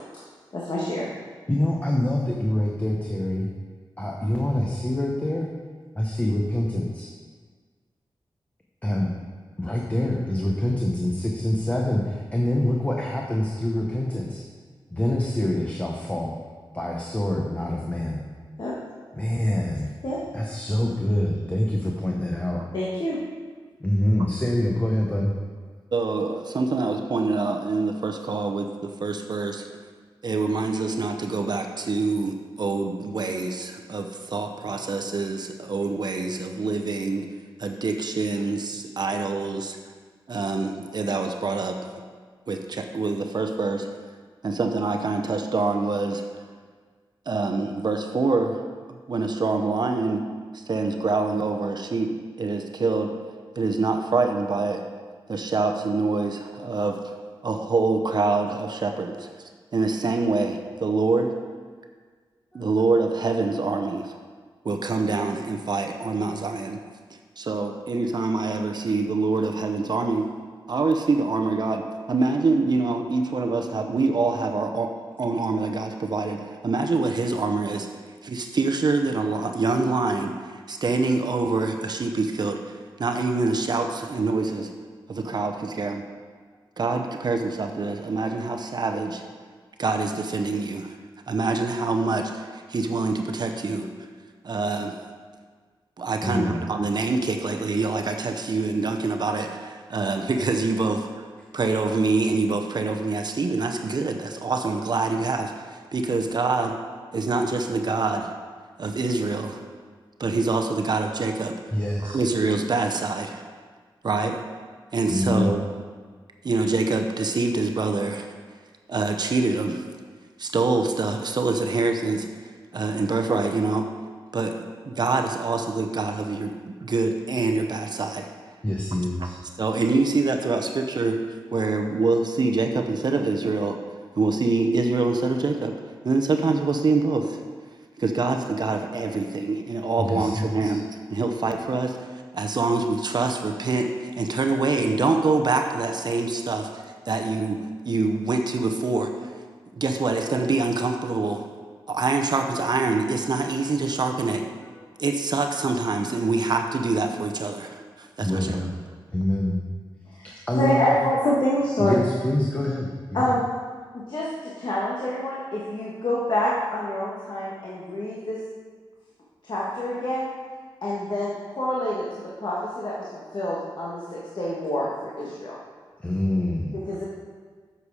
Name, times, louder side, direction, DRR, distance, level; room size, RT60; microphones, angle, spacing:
voice 1, 0.5-1.1 18.6-18.7 20.0-20.2 22.7-23.2 160.2-160.3 160.5-162.0 163.1-163.4 164.1-168.4 169.4-170.3 170.8-172.1 172.4-173.0 173.3-174.9 175.2-175.6 176.9-177.0, left 1 dB, 60° left, -5 dB, 1.5 m, -26 dB
voice 2, 1.5-3.5 4.0-5.5 5.9-7.1 8.8-9.1 9.6-14.4 14.9-16.4 16.7-18.2 19.1-19.9 20.3-22.6 23.8-25.3 38.4-38.5 62.5-62.6 96.2-96.6 111.7-112.2 115.1-115.5 128.6-129.4 140.0-140.8 154.8-154.9 158.2-158.7 159.1-159.6 160.2-160.9 161.8-163.3 176.0-176.8, left 1 dB, 15° left, -1 dB, 0.9 m, -25 dB
voice 3, 25.9-29.6 30.2-37.3 37.6-39.8 40.3-41.8 42.5-43.9 44.4-46.2 47.3-48.6 49.1-50.2 50.5-53.1 53.6-54.8 55.3-57.0 57.4-59.3 59.7-61.3 62.5-64.1 64.6-66.8 67.4-70.3 70.7-74.9 75.2-77.9 78.2-82.6 83.0-84.7 85.1-86.0 86.8-89.2 89.8-90.9 91.3-93.9 94.4-94.9 96.0-101.1 101.5-106.8 107.1-108.3 108.8-109.6 110.2-111.5 112.0-113.4 114.0-114.4 114.9-115.6 116.4-118.3 118.9-119.9 120.4-122.3 122.7-123.9 124.3-124.5 124.8-128.3 129.6-131.2 131.5-133.8 134.2-135.7 136.0-137.4 138.0-140.8 141.1-147.6 147.9-149.1 149.7-151.4 151.9-154.4 155.0-158.7, right 3 dB, 55° right, 5 dB, 0.7 m, -25 dB
8.1 x 7.0 x 4.8 m, 1.5 s
wide cardioid pair, 90°, 9 cm